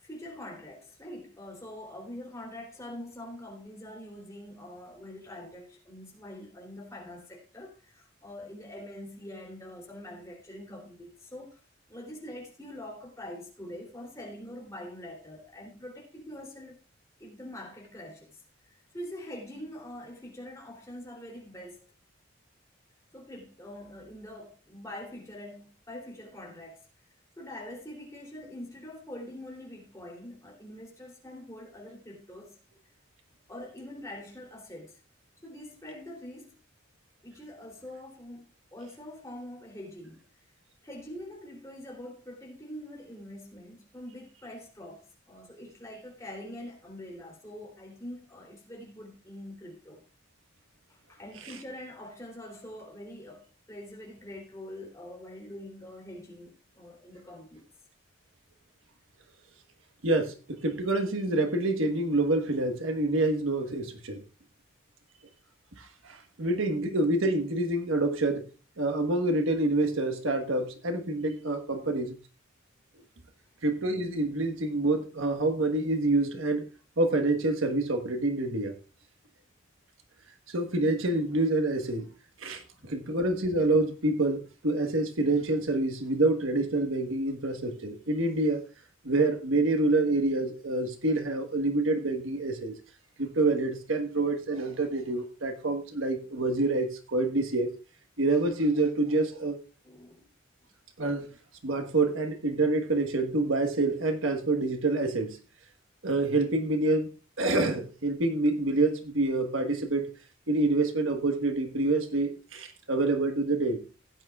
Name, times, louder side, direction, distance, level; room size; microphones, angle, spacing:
voice 1, 0.0-11.6 11.9-16.8 17.2-21.8 23.1-26.8 27.4-32.6 33.5-35.0 35.4-36.5 37.2-40.2 40.8-50.0 50.9-57.6 82.5-82.6 82.8-82.9 99.8-100.3, left 1 dB, 15° left, 3.0 m, -44 dB
voice 2, 60.0-64.2 65.8-68.4 68.8-72.1 73.6-76.7 77.0-78.7 80.5-82.1 82.4-88.6 89.0-92.7 93.2-97.7 98.2-99.6 101.0-101.3 101.6-105.4 106.0-107.1 107.4-110.1 110.5-113.8, right 2 dB, 75° right, 1.4 m, -27 dB
16.5 x 9.2 x 2.4 m
head